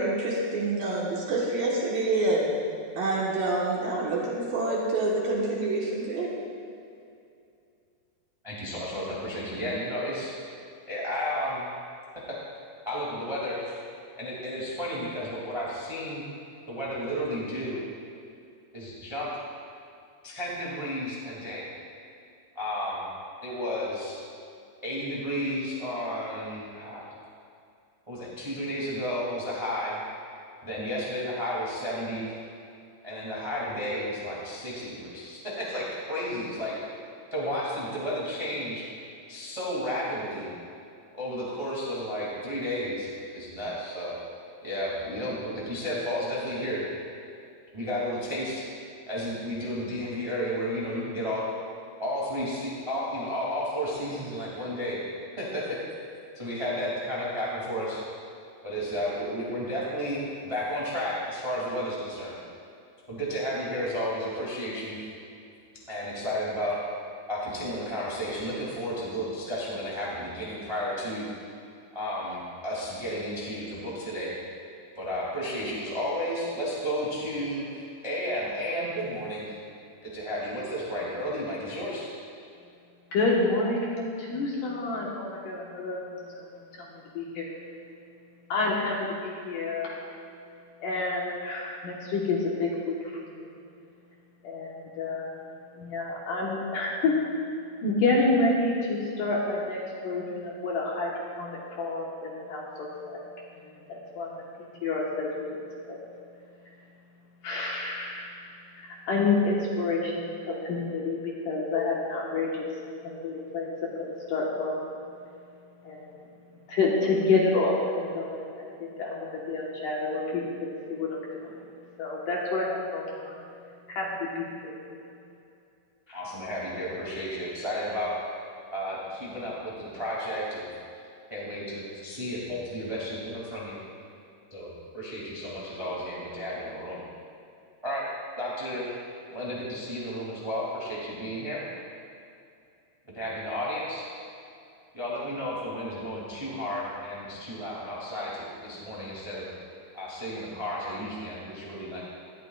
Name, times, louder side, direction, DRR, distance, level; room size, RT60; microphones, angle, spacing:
voice 1, 0.0-2.5 3.0-6.3, right 2 dB, 60° right, -5 dB, 2.7 m, -27 dB
voice 2, 8.4-10.3 10.9-11.6 12.3-12.4 12.8-13.8 14.1-16.2 16.7-17.8 18.7-19.3 20.2-21.7 22.5-23.1 23.4-24.2 24.8-27.1 28.1-30.0 30.6-32.3 33.0-36.9 37.3-38.8 39.3-40.5 41.1-44.2 44.6-46.8 47.7-48.6 49.1-51.4 52.0-55.0 55.3-55.8 56.3-58.0 58.6-62.4 63.1-65.1 65.9-66.8 67.3-71.2 71.9-74.3 74.9-79.6 80.0-82.1 126.1-128.1 128.7-130.7 131.3-133.8 134.5-137.0 137.8-138.0 138.4-139.0 139.3-141.6 143.1-144.0 144.9-149.5 149.9-152.0, equal, 20° right, -6 dB, 0.9 m, -32 dB
voice 3, 83.1-86.0 87.1-87.5 88.5-89.0 89.2-89.9 90.8-92.9 93.3-93.5 94.4-95.3 95.8-97.1 97.8-99.8 100.0-101.1 101.4-103.2 103.9-104.4 104.8-105.3 105.9-106.0 107.4-108.3 108.8-112.7 113.0-114.9 115.8-116.2 116.7-120.4 120.9-121.5 122.0-123.4 123.9-124.1 124.3-124.8, left 3 dB, 65° left, -4 dB, 2.2 m, -28 dB
19.5 x 14.0 x 2.5 m, 2.5 s
omnidirectional pair, 5.6 m